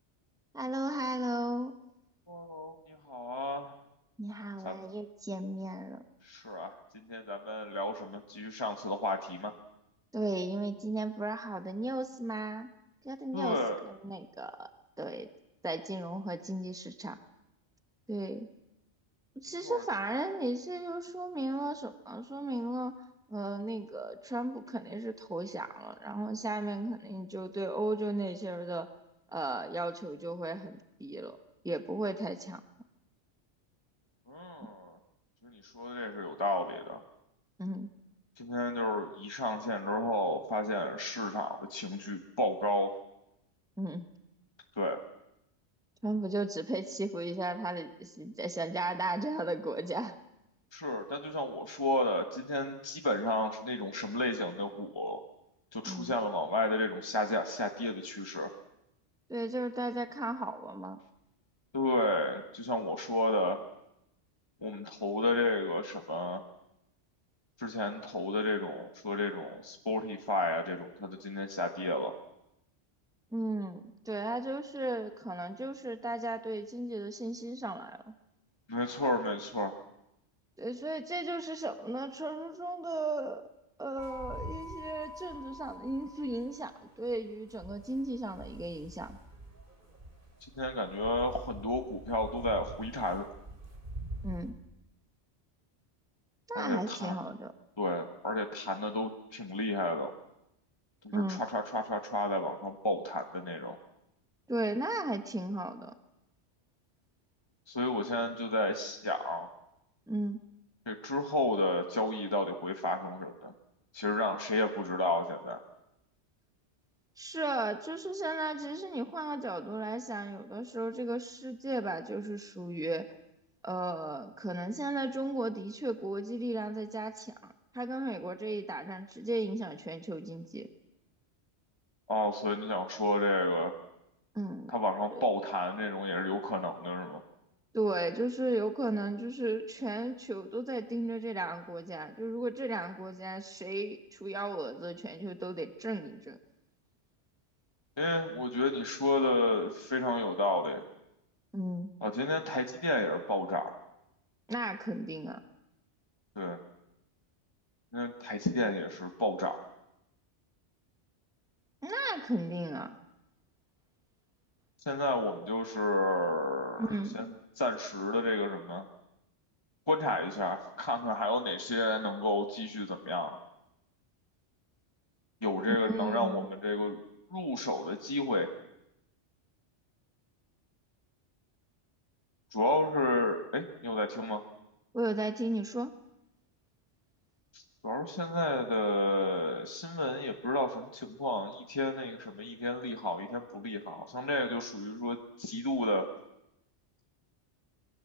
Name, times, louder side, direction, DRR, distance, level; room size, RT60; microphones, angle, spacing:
voice 1, 0.5-1.7 4.2-6.0 10.1-12.7 13.0-14.7 15.0-15.3 15.6-17.2 18.1-18.5 19.3-23.0 23.3-28.9 29.3-31.4 31.6-32.6 34.6-34.7 37.6-37.9 43.8-44.1 46.0-50.2 55.8-56.1 59.3-61.0 73.3-78.0 80.6-83.4 83.8-89.2 94.2-94.5 96.5-97.5 101.1-101.4 104.5-105.9 110.1-110.4 117.2-123.0 123.6-130.7 134.3-134.7 135.1-135.2 137.7-146.4 151.5-151.9 154.5-155.4 161.8-162.9 166.8-167.1 175.7-176.5 184.9-185.9, right 1 dB, 5° right, 8 dB, 1.5 m, -35 dB
voice 2, 2.3-3.7 4.6-4.7 6.2-6.7 7.1-9.5 13.3-13.8 19.6-19.8 34.3-35.0 35.5-37.0 38.4-42.9 44.8-45.0 50.7-55.2 55.7-58.5 61.7-63.6 64.6-66.4 67.6-72.1 78.7-79.7 90.6-93.3 96.5-97.2 97.8-100.1 101.0-103.8 107.7-109.5 110.9-113.5 113.9-115.6 132.1-133.7 134.7-137.2 148.0-150.9 152.0-153.7 156.4-156.6 157.9-159.6 164.9-167.2 167.6-168.8 169.9-173.4 175.4-177.0 177.3-178.5 182.5-184.4 187.5-196.1, left 1 dB, 25° left, 4 dB, 1.5 m, -32 dB
sound 1, 84.0-94.5, right 1 dB, 50° right, 3.8 m, -45 dB
27.0 x 23.0 x 7.7 m, 0.84 s
omnidirectional pair, 1.2 m